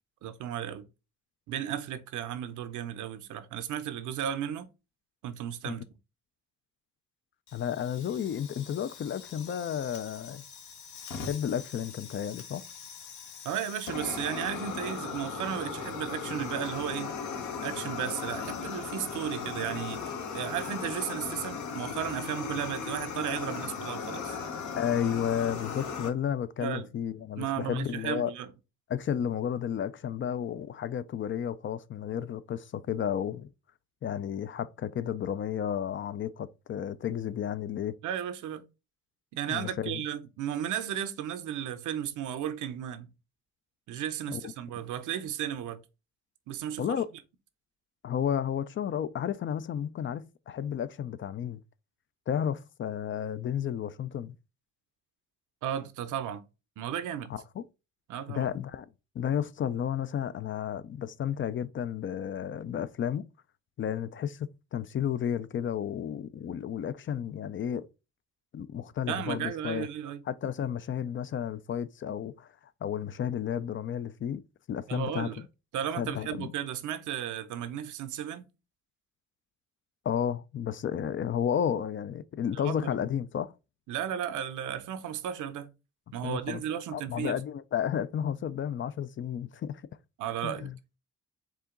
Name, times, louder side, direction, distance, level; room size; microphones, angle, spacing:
voice 1, 0.2-0.8 1.5-4.7 5.2-5.8 13.4-17.2 17.6-24.4 26.6-26.9 27.3-28.5 38.0-38.7 39.3-43.1 43.9-45.8 46.5-47.0 55.6-56.4 56.8-57.3 58.1-58.5 69.1-70.2 74.9-75.4 75.7-78.5 82.5-82.9 83.9-85.7 86.1-87.4 90.2-90.7, right 10 dB, 80° right, 0.8 m, -34 dB
Fire, 7.5-26.1, left 6 dB, 75° left, 1.1 m, -38 dB
voice 2, 7.5-10.4 11.2-12.6 24.8-28.3 28.9-33.5 34.0-38.0 39.5-40.0 44.3-44.5 46.8-47.1 48.0-51.6 52.3-54.3 57.3-57.6 58.3-58.9 59.2-63.3 63.8-67.9 68.5-69.9 70.3-72.5 72.8-74.4 74.7-75.5 76.0-76.5 80.1-83.5 86.2-89.8 90.4-90.7, left 9 dB, 40° left, 0.4 m, -32 dB
4.8 x 2.8 x 3.8 m
cardioid pair, 90°, 30 cm